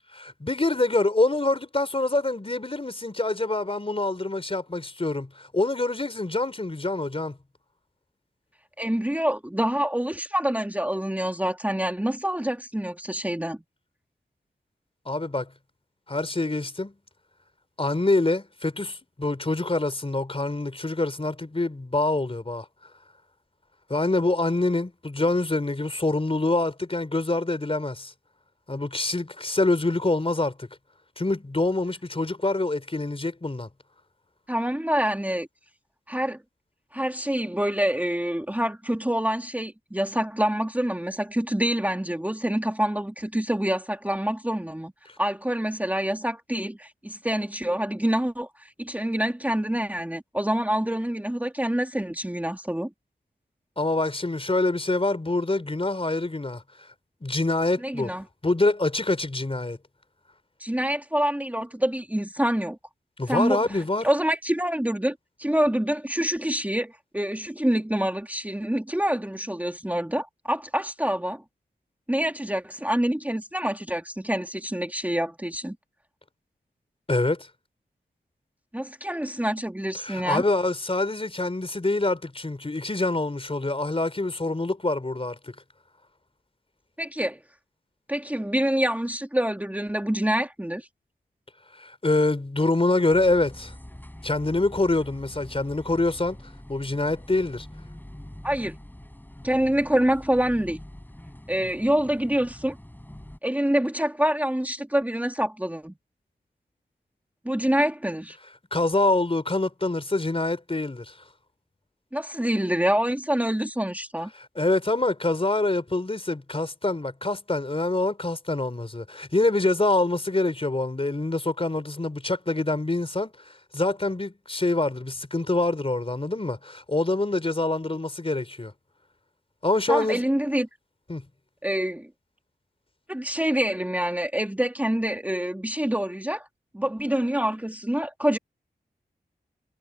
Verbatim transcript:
Bir gir de gör. Onu gördükten sonra zaten diyebilir misin ki acaba ben bunu aldırmak şey yapmak istiyorum. Onu göreceksin. Can, çünkü can o can. Embriyo daha oluşmadan önce alınıyor zaten, yani nasıl alacaksın yoksa şeyden? Abi bak, her şeyi geçtim. Anne ile fetüs, bu çocuk arasında, o karnındaki çocuk arasında artık bir bağ oluyor, bağ. Ve anne, bu annenin bu can üzerindeki bu sorumluluğu artık yani göz ardı edilemez. Yani bu kişilik, kişisel özgürlük olmaz artık. Çünkü doğmamış bir çocuk var ve o etkilenecek bundan. Tamam da yani her her şey böyle, e, her kötü olan şey yasaklanmak zorunda mı? Mesela kötü değil bence bu. Senin kafanda bu kötüyse bu yasaklanmak zorunda mı? Alkol mesela yasak değil. İsteyen içiyor. Hadi günahı, içenin günahı kendine yani. O zaman aldıranın günahı da kendine, senin için günahsa bu. Ama bak şimdi şöyle bir şey var. Burada günah ayrı günah. Ne Cinayet bu. günah? Bu direkt açık açık cinayet. Cinayet falan değil. Ortada bir insan yok. Sen Var bu abi, var. O zaman kimi öldürdün? Kimi öldürdün? Şu şu kişiyi, e, şu kimlik numaralı kişiyi kimi öldürmüş oluyorsun orada? Aç, aç dava. Neyi açacaksın? Annenin kendisine mi açacaksın? Kendisi içindeki şeyi yaptığı için. Evet. Nasıl kendisini açabilirsin ya? Abi sadece kendisi değil artık çünkü. iki can olmuş oluyor. Ahlaki bir sorumluluk var burada artık. Peki, peki birini yanlışlıkla öldürdüğünde bu cinayet midir? Ee, durumuna göre evet. Kendini mi koruyordun mesela? Kendini koruyorsan bu bir cinayet değildir. Hayır. Kendini korumak falan değil. E, yolda gidiyorsun. Elinde bıçak var, yanlışlıkla birine sapladın. Bu cinayet midir? Kaza olduğu kanıtlanırsa cinayet değildir. Nasıl değildir ya? O insan öldü sonuçta. Evet, ama kazara yapıldıysa kasten, bak kasten, önemli olan kasten olması. Yine bir ceza alması gerekiyor bu anda. Elinde sokağın ortasında bıçakla giden bir insan, zaten bir şey vardır, bir sıkıntı vardır orada, anladın mı? O adamın da cezalandırılması gerekiyor. Ama şu an Tam elinde değil. hı, E, hadi şey diyelim, yani evde kendi e, bir şey doğrayacak. Ba- Bir dönüyor arkasını. Koca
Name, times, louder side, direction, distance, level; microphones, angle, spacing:
voice 1, 0.1-7.4 15.1-15.5 16.1-16.9 17.8-22.6 23.9-28.1 28.7-30.7 31.2-33.7 53.8-56.9 57.2-58.1 58.4-59.8 63.2-64.1 77.1-77.5 80.0-85.5 91.8-93.7 94.2-96.4 96.7-97.7 108.7-111.1 114.3-128.7 129.6-130.2 131.1-131.2, left 2 dB, 35° left, 4.5 m, -25 dB
voice 2, 8.8-13.6 34.5-35.5 36.1-36.4 36.9-44.9 45.2-52.9 57.8-58.3 60.6-62.8 63.3-71.4 72.1-75.8 78.7-80.4 87.0-87.4 88.1-90.9 98.4-98.8 99.4-100.8 101.5-102.8 103.4-105.9 107.4-108.4 112.1-114.3 129.9-130.7 131.6-132.1 133.1-136.5 136.7-138.4, right 1 dB, 10° right, 2.3 m, -26 dB
sound 1, 93.1-103.4, left 1 dB, 10° left, 6.8 m, -44 dB
cardioid pair, 50°, 17 cm